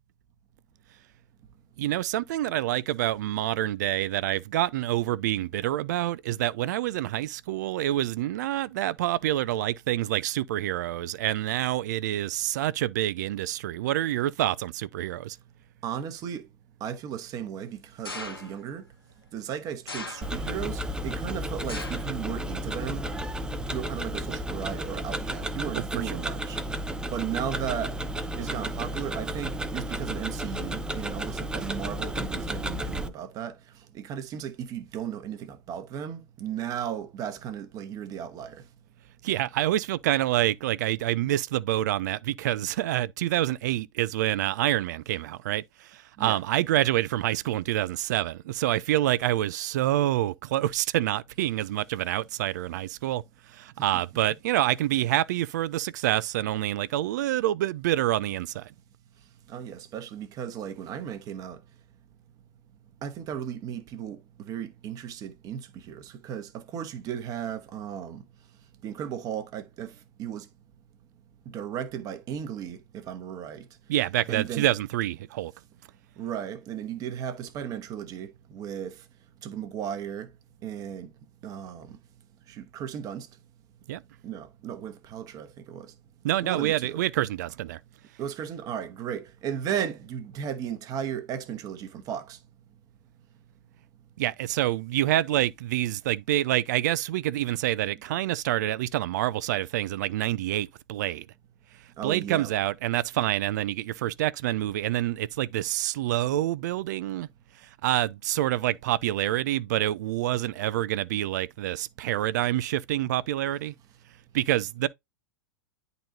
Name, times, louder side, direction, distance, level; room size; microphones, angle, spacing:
voice 1, 1.8-15.4 25.8-26.2 39.2-53.2 53.5-58.7 73.9-75.5 83.9-84.0 86.2-87.8 94.2-101.3 102.0-107.3 107.6-113.7 114.3-114.9, right 14 dB, 50° right, 0.4 m, -27 dB
voice 2, 15.8-16.5 16.8-18.8 19.3-23.1 23.7-26.6 27.1-28.0 28.4-33.5 33.9-38.6 46.2-46.4 59.5-61.6 63.0-68.2 68.8-70.5 71.5-73.6 74.3-74.7 76.2-79.0 79.4-80.3 80.6-81.1 81.4-82.0 82.5-83.3 84.2-85.9 86.4-87.0 88.2-92.4 102.0-102.5, right 9 dB, 30° right, 1.1 m, -35 dB
sound 1, 18.0-18.7 19.9-20.6 21.7-22.2 22.6-23.1 23.9-24.0, left 3 dB, 85° left, 1.7 m, -39 dB
Tick-tock, 20.2-33.1, right 1 dB, 5° right, 0.8 m, -33 dB
10.0 x 4.0 x 2.7 m
figure-of-eight pair, 100°, 12 cm